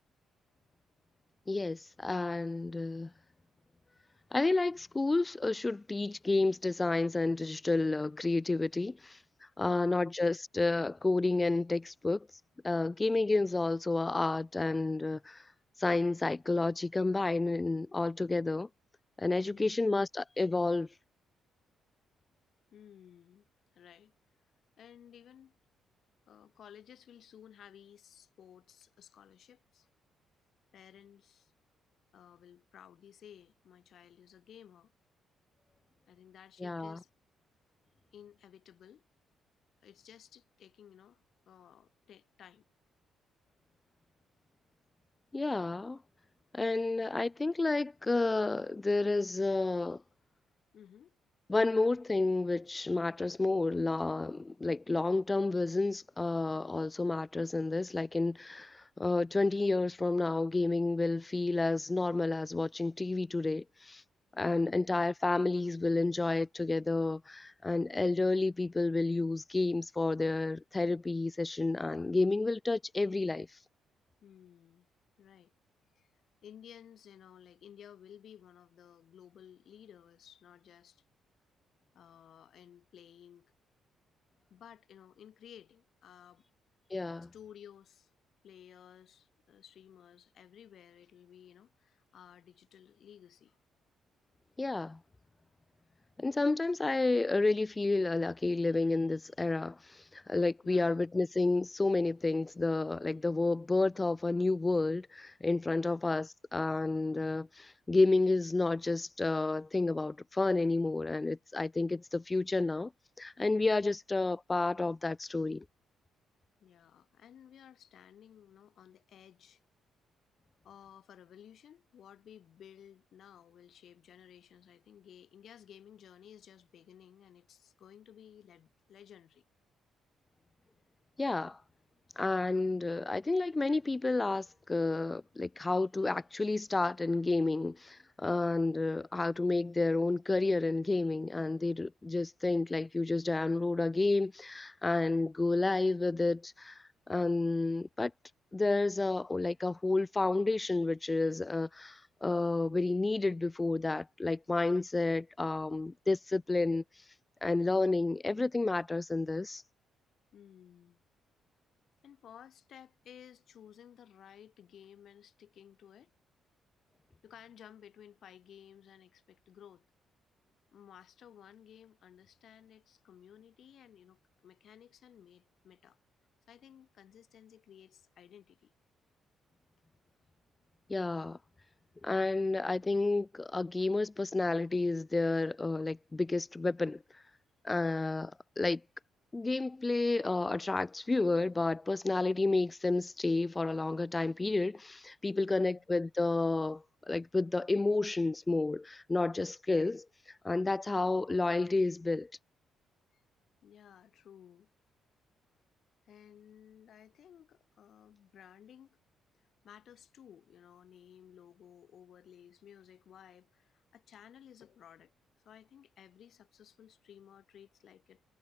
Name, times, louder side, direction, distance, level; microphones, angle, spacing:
voice 1, 1.5-3.1 4.3-9.2 9.6-12.3 12.6-15.4 15.8-18.7 19.2-20.9 36.6-37.0 45.3-46.0 46.5-50.0 51.5-64.0 64.4-73.5 86.9-87.3 94.6-95.0 96.2-112.9 113.2-115.6 131.2-131.6 132.2-146.8 147.1-148.1 148.5-156.8 157.4-159.6 180.9-181.4 182.0-187.0 187.6-188.8 189.3-200.1 200.4-202.3, left 3 dB, 20° left, 0.4 m, -30 dB
voice 2, 9.6-10.2 19.4-19.7 22.7-23.5 23.7-24.1 24.8-25.6 26.3-29.9 30.7-31.5 32.1-34.9 36.1-37.1 38.1-39.0 39.8-42.6 50.7-51.2 64.4-64.7 74.2-74.9 75.2-75.5 75.9-76.1 76.4-81.0 81.9-83.5 84.5-86.4 87.2-88.1 88.4-93.6 100.6-101.0 116.6-119.6 120.6-129.4 160.3-161.0 162.0-166.1 167.2-169.9 170.7-176.0 176.5-178.7 195.3-195.9 203.1-203.2 203.6-204.7 206.1-209.0 209.6-215.1 215.4-218.2, left 9 dB, 65° left, 1.8 m, -56 dB
cardioid pair, 90°, 0 cm